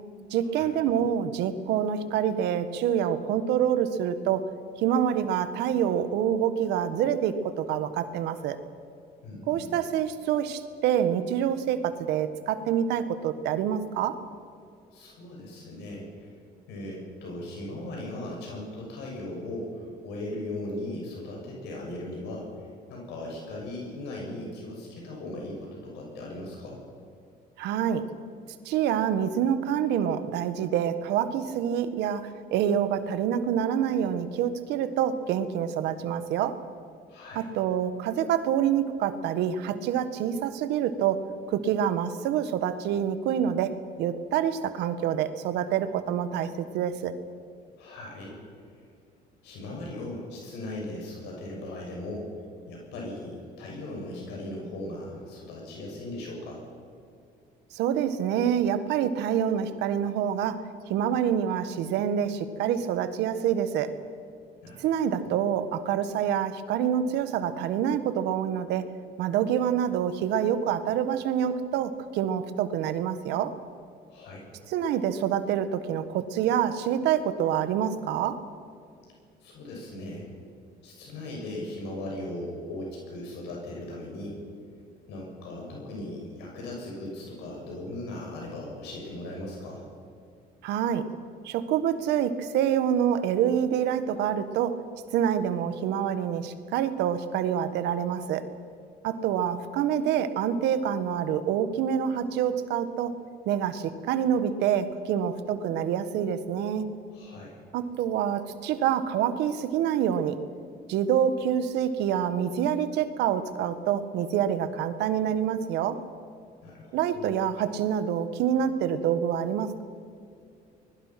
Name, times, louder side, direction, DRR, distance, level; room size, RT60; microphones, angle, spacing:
voice 1, 0.3-4.5 4.8-8.6 9.5-14.2 27.6-28.1 28.6-36.6 37.3-47.1 57.7-63.9 64.8-68.9 69.2-73.5 74.7-78.4 90.6-91.1 91.4-94.8 95.1-98.4 99.0-103.2 103.4-106.9 107.7-110.4 110.9-116.0 116.9-119.8, right 9 dB, 85° right, 11 dB, 1.5 m, -27 dB
voice 2, 9.2-9.7 14.9-16.4 16.7-22.5 22.9-26.8 37.1-37.5 47.8-48.3 48.7-48.8 49.4-52.3 52.7-56.6 64.6-64.9 65.2-65.3 74.1-74.4 79.4-80.3 80.8-84.4 85.1-89.8 107.1-107.6 116.6-117.3, left 1 dB, 90° left, -1 dB, 6.7 m, -38 dB
25.5 x 20.5 x 5.9 m, 2.4 s
cardioid pair, 110°, 17 cm